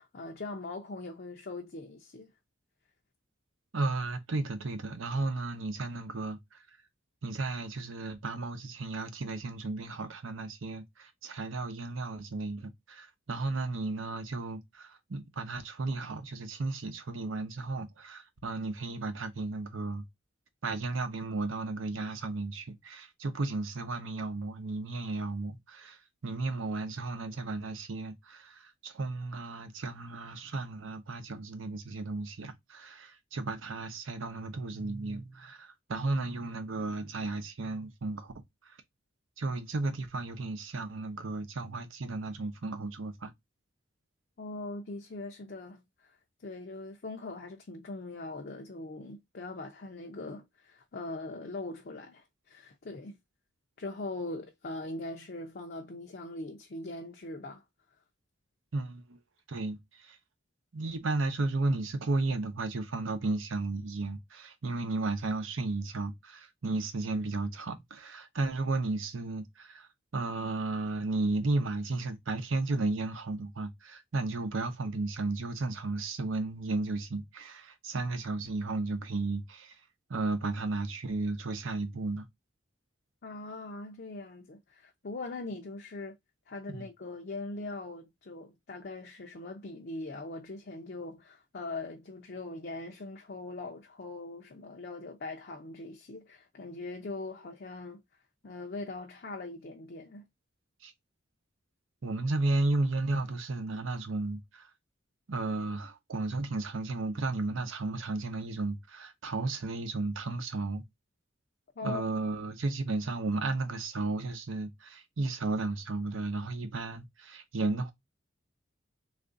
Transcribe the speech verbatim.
呃，这样毛孔也会收紧一些。呃，对的对的。然后呢，你在那个你在就是拔毛之前，也要记得先准备好它的那些材料、腌料之类的。然后呢，你呢就嗯把它处理好，就是清洗处理完之后，呃，你可以把它给那个把腌料给抹到那个鸭上面去，就不仅是外面要抹，里面也要抹。里面抹完之后呢，再把那些葱啊、姜啊、蒜啊、八角之类的这些东西啊，就把它塞到那个肚子里面，然后呢，用那个扎牙签封口，就这个地方有点像那个叫花鸡的那种封口做法。哦，的确是的，对，就是封口还是挺重要的，就不要把它那个呃露出来。对，之后呃应该是放到冰箱里去腌制吧。嗯，对。一般来说，如果你是过夜的话，就放到冰箱里腌，因为你晚上要睡一觉，你时间比较长。但如果你是，呃，你立马进行白天就能腌好的话，那你就不要放冰箱，你就正常室温腌就行。三个小时以后，你就可以，呃，把它拿去做下一步了。啊，这样子。不过那你就是它的那嗯。个腌料就大概是什么比例呀？我之前就呃就只有盐、生抽、老抽、什么料酒、白糖这些，感觉就好像呃味道差了一点点。我们这边用腌料都是拿那种，呃，广州挺常见，我不知道你们那常不常见的一种陶瓷的一种汤勺，哦，呃，就基本上我们按那个勺就是一勺两勺的，然后一般盐的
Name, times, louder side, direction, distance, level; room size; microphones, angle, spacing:
voice 1, 0.0-2.3 44.4-53.2 53.8-57.6 83.2-86.2 86.5-98.0 98.4-100.3 111.8-112.0, left 2 dB, 50° left, 0.5 m, -41 dB
voice 2, 3.7-6.8 7.2-20.0 20.6-38.3 38.6-38.8 39.4-43.3 58.7-59.2 59.5-60.2 60.7-79.8 80.1-82.3 86.7-86.9 100.8-100.9 102.0-104.7 105.3-110.8 111.8-117.9, right 2 dB, 80° right, 0.7 m, -34 dB
3.4 x 2.5 x 3.7 m
head